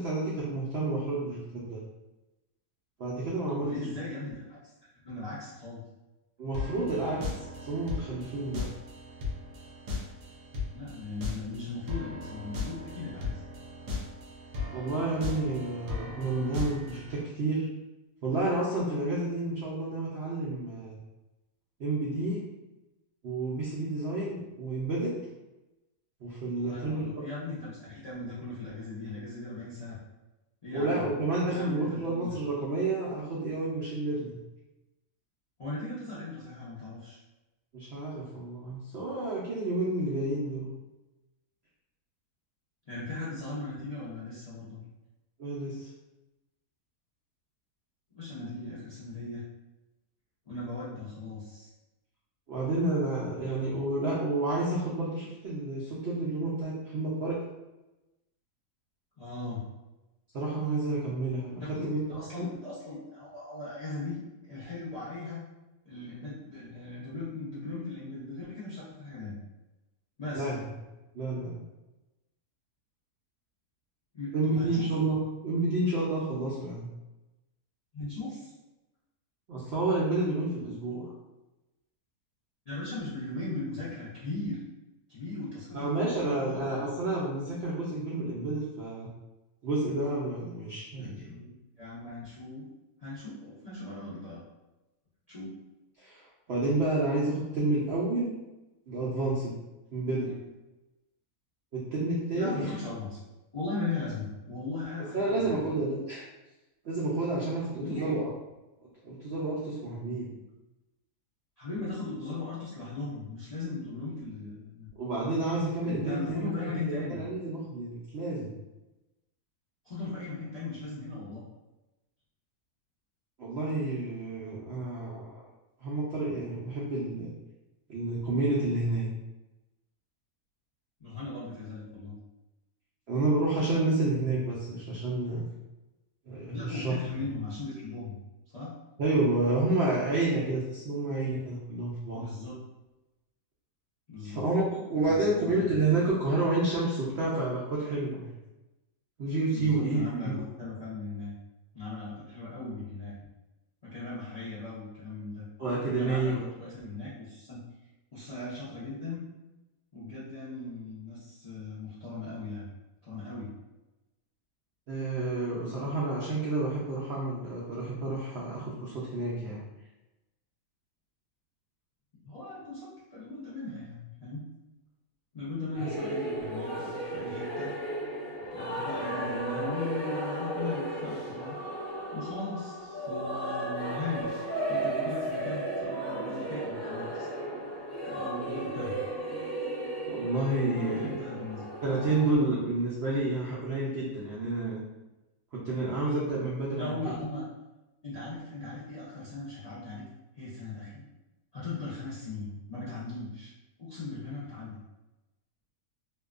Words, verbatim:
على قد كانت مهتمة بحوار البروجكتات ده. بعد كده مع طب ليه مرتي ازاي يا ابني؟ ده العكس، تقريبا العكس خالص. المفروض العكس بس هم متخلفين بقى. لا يعني مش المفروض العكس، هو المفروض اكيد العكس. والله يا ابني كنا بنعمل بروجكتات كتير. والله أنا أصلا في الأجازة دي إن شاء الله ناوي أتعلم ام بي دي وبي سي بي ديزاين وإمبيدد. وفي وانا الترم اللي برضو يا ابني، انت مستحيل تعمل ده كله في الاجازه دي، الاجازه دي أربعين سنه. ايه يا ولا عم؟ وكمان داخل اعمل اللي انت مبادرة مصر بتقوله ده. الرقمية هاخد اي اي ماشين ليرنينج. هو النتيجه بتظهر امتى صحيح، ولا ما تعرفش؟ مش عارف والله بس هو أكيد اليومين اللي جايين دول. يعني في حد ظهر له نتيجه ولا لسه برضه؟ لا لسه. باشا انا هتيجي لي اخر سنه ليا وانا بودع خلاص. وبعدين أنا يعني ولا وعايز آخد برضه شفت السوفت وير دبلومة بتاعت محمد طارق. اه. صراحة أنا عايز أكملها، يا أخدت ابني جزء انت اصلا منها. انت اصلا هو هو الاجازه دي الحلو عليها الامبيد، دبلومه الامبيد، غير كده مش هتاخد حاجه تانيه لا بس. لا لا. ام بي دي إن شاء هنشوف. الله ام بي دي إن شاء الله أخلصه يعني. هنشوف. أصل هو الإمبيدد يومين في الأسبوع. يا باشا مش باليومين، بالمذاكره كبير. كبير والتاسكات اه ماشي، الكبيره انا اه. انا اصل انا بذاكر جزء كبير من الامبيدد فالجزء ده يعني مش يعني. يا عم هنشوف. هنشوف هنشوف الله. شوف. بعدين بقى انا عايز اخد الترم الاول الادفانسد امبيدد والترم لا ما التاني. تاخدش ادفانس، والله ما ليها لازمه، والله بس انا حتى لازم يعني. اخدها لا. لازم اخدها عشان اخد اوتوزار ليه؟ وارتوس. اوتوزار وارتوس مهمين. حبيبي ما تاخد اوتوزار وارتوس لوحدهم، مش لازم دبلومه ال... وبعدين عاوز اكمل انت امبيدد تاني خدهم في اي مكان فيبقى انا تاني. لازم اخد لينكس لازم. خدهم في اي مكان تاني، مش لازم هنا والله. والله آه، انا محمد طارق يعني بحب الكوميونتي اللي هناك. وانا برضو كذلك والله. يعني انا بروح عشان الناس اللي هناك بس مش عشان آه، لا مش شرط. وبتفهم منهم عشان بتحبهم. صح. ايوه هم عيله كده، تحس ان هم عيله كده كلهم في بعض. بالظبط. بالظبط. فهم وبعدين الكوميونتي اللي هناك القاهره وعين شمس وبتاع فالعلاقات حلوه يعني. وجي يو سي بالظبط، واي انا عامل علاقات حلوه فعلا من هناك. انا عامل علاقات حلوه قوي من هناك. اكاديميه بحريه بقى والكلام من ده. انا معايا واكاديميه. علاقات كويسه من هناك، وخصوصا خصوصا العيال شاطره جدا. وبجد يعني ناس محترمه قوي يعني. محترمه قوي. أه بصراحه انا عشان كده بحب اروح اعمل أه بحب اروح اخد كورسات هناك يعني. هو الكورسات لابد منها يعني، فاهم. لابد منها سواء هناك او في اي حته. تبقى لابد منها، وربنا يوفقك كده. وخلاص وهانت. انت دلوقتي مكانك بينتهي خلاص. او انتهى. والله الموضوع انتهى بالنسبه لي. السنتين دول بالنسبه لي قليل جدا يعني انا كنت عاوز ابدا من بدري لا عن هم كده. هم انت عارف انت عارف ايه اكتر سنه مش هتعدي عليك؟ هي السنه الاخيره. هتفضل خمس سنين ما بتعديش، اقسم بالله ما بتعدي.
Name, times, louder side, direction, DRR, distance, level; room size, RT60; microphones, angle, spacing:
voice 1, 0.0-1.8 3.0-3.7 6.4-7.3 7.6-8.7 14.7-17.7 18.2-21.0 21.8-22.4 23.2-25.2 26.2-27.2 30.7-34.4 37.7-40.7 45.4-45.9 52.5-57.4 60.3-62.5 70.3-70.6 71.1-71.6 74.3-75.2 75.4-76.9 79.5-81.1 85.7-89.1 89.6-91.4 96.0-98.3 98.9-99.6 99.9-100.3 101.7-102.7 105.1-106.3 106.8-108.3 109.0-110.3 115.0-118.5 123.4-125.4 125.8-127.3 127.9-129.1 133.1-135.4 136.3-136.9 139.0-142.2 144.2-148.3 149.2-150.3 155.6-156.5 164.9-169.6 190.1-191.2 191.8-194.8 195.5-197.1, right 2 dB, 85° right, -5 dB, 0.5 m, -30 dB
voice 2, 3.5-4.6 5.0-5.8 10.7-13.4 26.6-30.0 30.6-31.1 31.4-32.3 35.6-37.2 42.9-44.8 48.1-49.4 50.5-51.7 59.2-59.7 61.6-65.4 65.8-69.4 70.2-70.5 74.1-74.8 77.9-78.5 82.7-84.6 85.1-86.7 91.0-92.7 93.0-94.4 95.3-95.5 100.2-100.4 102.3-103.2 103.5-105.5 107.8-108.3 111.6-114.9 115.8-117.2 119.8-121.4 131.0-132.1 136.5-138.2 138.5-138.7 142.1-142.6 144.1-144.4 145.1-145.8 149.5-151.4 151.7-153.2 153.8-155.4 155.9-157.6 158.1-159.2 159.9-162.7 163.0-163.5 172.2-174.5 175.3-177.7 178.4-181.5 182.1-184.3 184.7-187.3 188.1-189.0 190.7-191.6 196.7-197.4 198.0-200.0 200.3-201.0 201.5-203.5 203.8-204.8, left 3 dB, 60° left, -10 dB, 0.4 m, -38 dB
sound 1, 6.5-17.2, left 3 dB, 65° right, 0.9 m, -38 dB
sound 2, 175.7-192.3, right 1 dB, 15° right, 1.2 m, -34 dB
2.7 x 2.2 x 2.4 m, 1.0 s
omnidirectional pair, 1.7 m